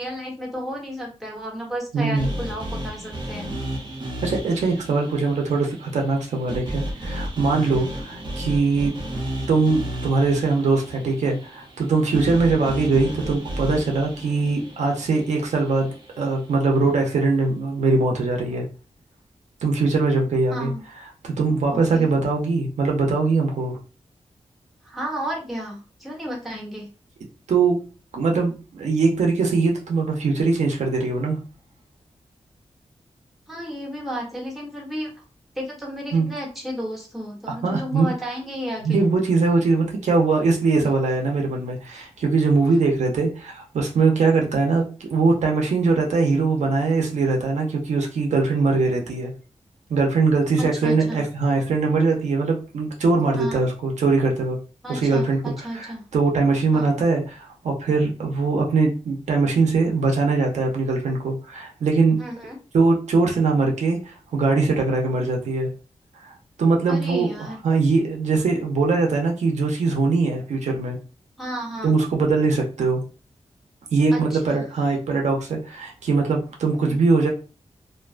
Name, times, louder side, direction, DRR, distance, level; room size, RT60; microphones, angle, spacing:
voice 1, 0.0-3.5 7.7-7.8 12.6-12.7 14.4-14.5 20.5-20.8 21.7-22.1 24.8-26.9 33.5-35.1 35.5-39.0 40.8-40.9 50.6-51.2 53.3-53.6 54.8-56.0 56.7-56.9 62.2-62.6 66.9-67.6 71.4-72.0 74.1-74.6 76.8-77.0, equal, ahead, -3 dB, 1.1 m, -33 dB
voice 2, 1.9-2.3 4.2-8.9 9.5-18.7 19.6-20.7 21.2-23.8 27.5-27.9 28.1-31.4 36.1-36.3 37.6-38.1 38.8-49.3 49.9-54.6 54.9-55.4 55.7-62.2 62.7-65.7 66.6-67.3 67.6-71.0 71.8-73.0 73.9-77.3, right 3 dB, 85° right, 1 dB, 0.6 m, -21 dB
sound 1, 2.2-16.3, equal, 40° right, 0.8 m, -33 dB
2.5 x 2.2 x 2.4 m, 0.34 s
cardioid pair, 70°, 12 cm